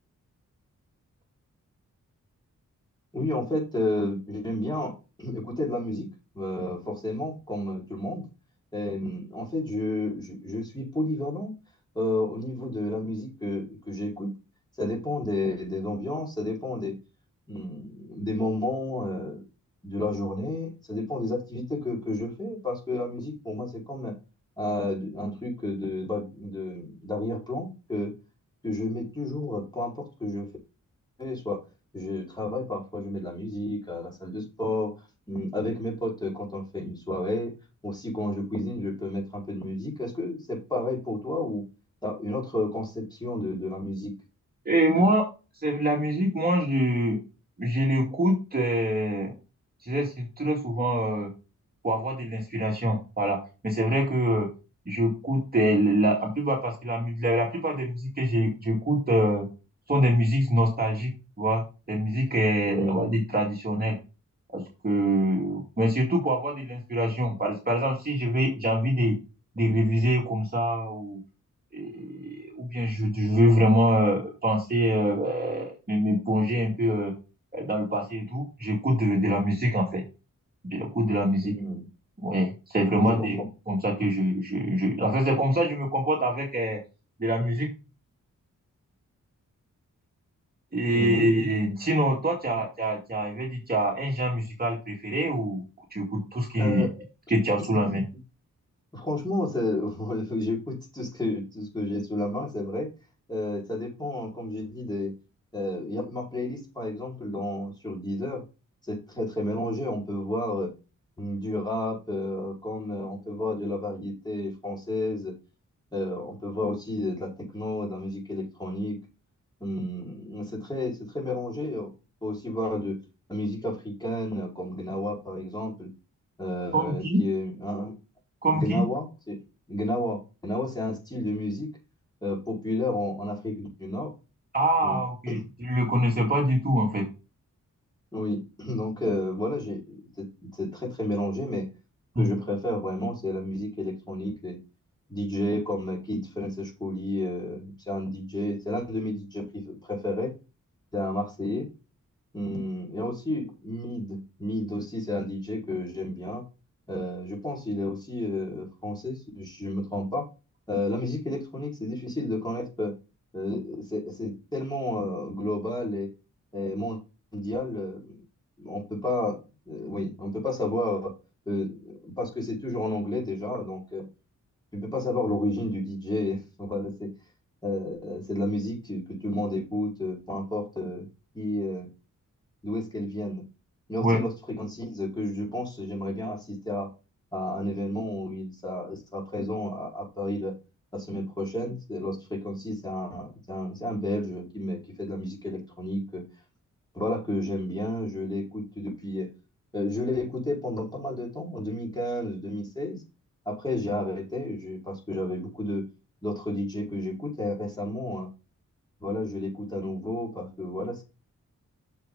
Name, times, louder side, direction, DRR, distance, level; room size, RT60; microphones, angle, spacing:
voice 1, 3.1-6.1 6.3-8.3 8.7-11.5 11.9-14.3 14.8-17.0 17.5-19.4 19.8-24.1 24.6-28.1 28.6-30.5 31.2-31.6 31.9-34.9 35.3-37.5 37.8-41.6 42.0-44.1 62.6-63.1 81.4-81.8 83.0-83.5 84.6-84.8 90.9-91.3 96.6-96.9 97.6-97.7 98.9-102.9 103.3-105.1 105.5-108.4 108.8-110.7 111.2-115.3 115.9-119.0 119.6-121.9 122.2-123.0 123.3-125.9 126.4-127.9 128.5-129.4 129.7-131.7 132.2-134.1 134.8-135.0 138.1-141.7 142.2-144.6 145.1-150.3 150.9-151.7 152.3-156.4 156.9-160.2 160.7-162.9 163.3-166.1 166.5-167.0 167.3-168.2 168.6-171.1 171.5-174.0 174.7-177.1 177.6-181.1 181.3-181.9 182.6-183.4 183.9-184.3 184.6-186.9 187.3-190.5 190.9-196.2 196.9-199.3 199.7-203.0 203.4-205.8 206.2-208.3 209.0-211.0, left 1 dB, 15° left, -2 dB, 4.8 m, -31 dB
voice 2, 44.7-45.3 45.6-47.2 47.6-49.3 49.8-51.3 51.8-54.5 54.9-59.5 59.9-61.1 61.4-64.0 64.5-69.2 69.6-71.2 71.7-77.1 77.5-80.0 80.7-81.5 82.2-83.4 83.7-86.8 87.2-87.7 90.7-95.6 95.9-96.9 97.3-98.0 126.7-127.2 128.4-128.8 134.5-137.1 142.2-142.3 184.0-184.2, equal, 30° right, 0 dB, 2.5 m, -25 dB
7.8 x 7.0 x 3.9 m, 0.30 s
cardioid pair, 80°, 32 cm